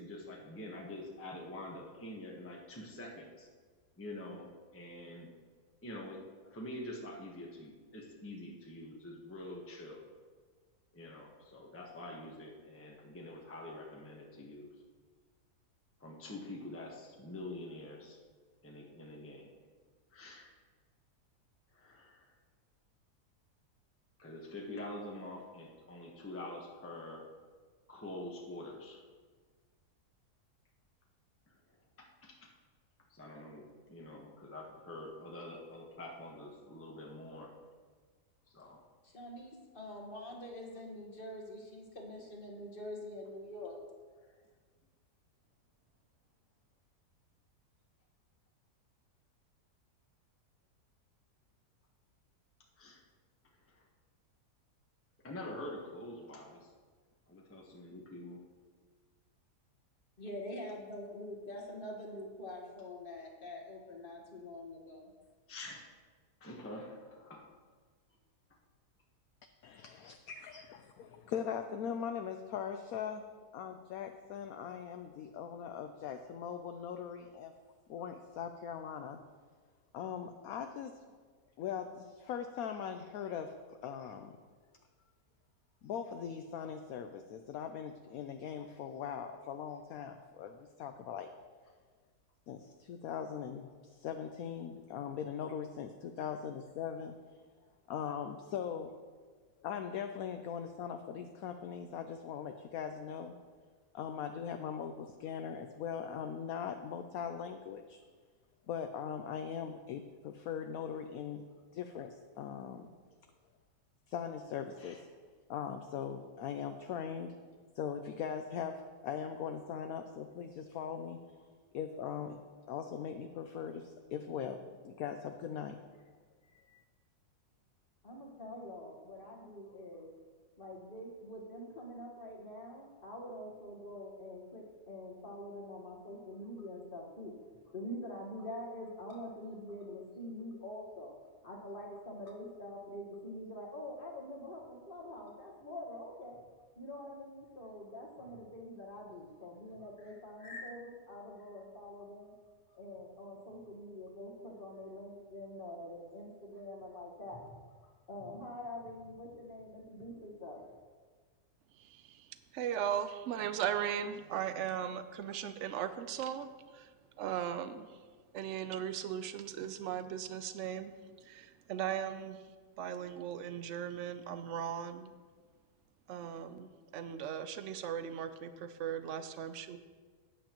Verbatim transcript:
just like, again, I just added Wanda Pena in like two seconds, you know, and, you know, for me, it's just a lot easier to, it's easy to use. It's real chill, you know, so that's why I use it. And again, it was highly recommended to use from two people that's millionaires in the, in the game. Because it's fifty dollars a month and only two dollars per closed orders. So I don't know, you know, because I've heard other, other platforms is a little bit more, so. Shanice, uh, Wanda is in New Jersey. She's commissioned in New Jersey and New York. I never heard of clothes wise. I would tell some new people. Yeah, they have the new, that's another new platform that, that opened not too long ago. Okay. Good afternoon. My name is Tarsha um, Jackson. I am the owner of Jackson Mobile Notary in Florence, South Carolina. Um, I just, well, this is the first time I heard of um, both of these signing services, that I've been in the game for a while, for a long time. For, let's talk about like since two thousand seventeen. Um, been a notary since two thousand seven. Um, so I'm definitely going to sign up for these companies. I just want to let you guys know. Um, I do have my mobile scanner as well. I'm not multi-language, but um, I am a preferred notary in different um, signing services. Um, so I am trained. So if you guys have, I am going to sign up. So please just follow me. If um, also make me preferred if well. You guys have a good night. I'm gonna tell y'all what I do is like this with them coming up right now. I would also go and click and follow them on my social media and stuff too. The reason I do that is I want them to be able to see me also. I can like some of their stuff, they can see me like, oh, I remember her from Clubhouse, that's Laura, okay. You know what I mean? So that's some of the things that I do. So being at their signing service, I will go and follow them and on social media, go click on their LinkedIn or their Instagram and like that. Um, hi, Irene, what's your name? Introduce yourself. Hey y'all, my name's Irene. I am commissioned in Arkansas. Um, N E A Notary Solutions is my business name. And I am bilingual in German. I'm Ron. Um, and uh, Shanice already marked me preferred last time she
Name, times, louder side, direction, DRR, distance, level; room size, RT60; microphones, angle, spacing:
voice 1, 0.0-3.5 4.0-5.3 5.8-6.2 6.4-10.0 10.9-14.7 16.0-18.2 18.6-19.5 20.1-20.5 21.7-22.3 24.2-27.3 27.9-29.0 31.5-31.6 32.0-32.5 33.1-37.5 38.5-38.8 52.8-53.0 53.7-53.9 55.2-56.7 57.3-58.4 65.5-65.8 66.4-67.5 97.6-97.7 114.7-115.0 150.0-150.2, left 1 dB, 10° left, -2 dB, 1.0 m, -46 dB
voice 2, 39.0-43.8 60.2-65.1 128.0-130.1 130.6-137.4 137.7-141.1 141.4-146.4 146.7-152.3 152.7-157.5 158.1-160.7, left 1 dB, 35° left, 0 dB, 1.6 m, -45 dB
voice 3, 69.6-73.2 73.5-77.5 77.9-79.2 79.9-80.9 81.6-84.3 85.8-91.3 92.5-97.1 97.9-98.9 99.6-103.4 103.9-108.0 108.7-111.4 111.7-112.9 114.1-115.1 115.5-117.3 117.8-121.2 121.7-122.4 122.7-125.8 126.4-126.8, left 8 dB, 70° left, 6 dB, 1.0 m, -40 dB
voice 4, 161.8-162.2 162.5-166.9 167.2-167.9 168.3-170.9 171.3-172.4 172.8-175.1 176.1-179.8, right 9 dB, 70° right, 11 dB, 0.7 m, -38 dB
13.5 x 9.3 x 3.0 m, 1.5 s
omnidirectional pair, 1.8 m